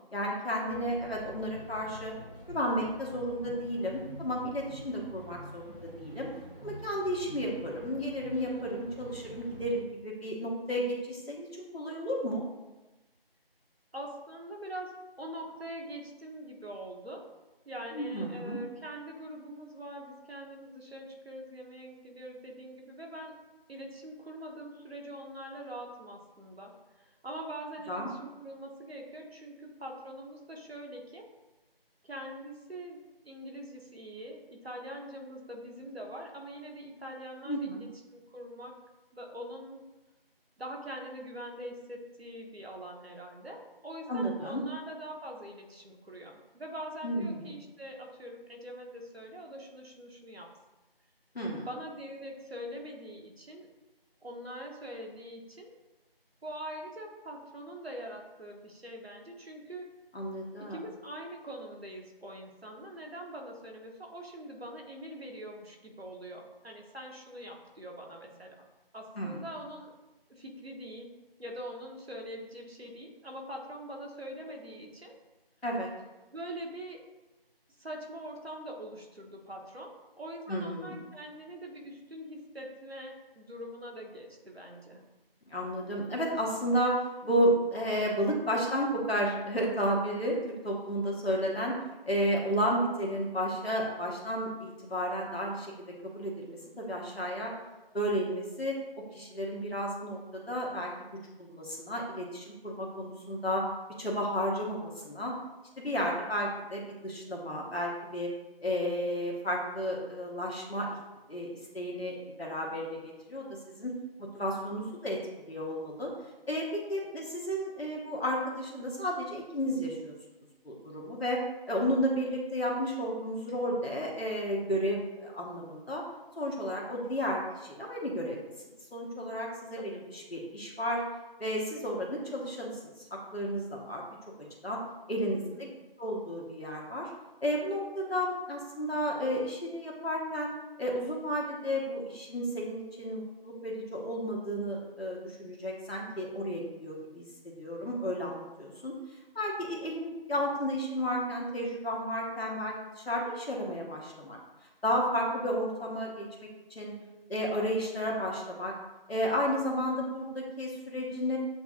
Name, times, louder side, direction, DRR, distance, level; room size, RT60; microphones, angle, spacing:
voice 1, 0.1-2.1 2.5-6.3 6.6-12.4 17.9-18.6 27.9-28.1 37.5-37.8 44.1-44.6 47.0-47.5 51.3-51.7 60.1-60.8 69.2-69.4 75.6-75.9 80.5-81.0 85.5-91.7 92.1-95.7 96.0-97.5 97.9-100.9 101.4-103.7 104.0-105.3 105.8-108.3 108.6-110.9 111.3-113.5 113.7-113.9 114.2-115.2 115.5-116.1 116.5-120.1 120.6-121.4 121.7-126.0 126.4-128.4 128.9-131.0 131.4-134.0 134.4-134.8 135.1-135.7 136.0-137.1 137.4-140.5 140.8-148.9 149.3-154.4 154.8-156.3 156.7-157.0 157.3-158.7 159.1-161.4, equal, 85° left, -2 dB, 1.2 m, -32 dB
sound 1, 0.7-9.8, equal, 60° left, 1.4 m, -47 dB
voice 2, 13.9-17.3 17.6-23.3 23.7-26.7 27.0-31.3 32.0-33.0 33.2-38.7 39.1-39.8 40.6-50.5 51.7-53.7 54.2-55.7 56.4-59.9 60.6-68.5 68.9-69.9 70.4-71.1 71.4-75.1 76.3-77.0 77.7-85.0 114.7-115.0 129.8-130.1 135.3-135.7, right 1 dB, 85° right, 1 dB, 1.1 m, -43 dB
7.8 x 2.7 x 2.4 m, 1.1 s
figure-of-eight pair, 175°, 30 cm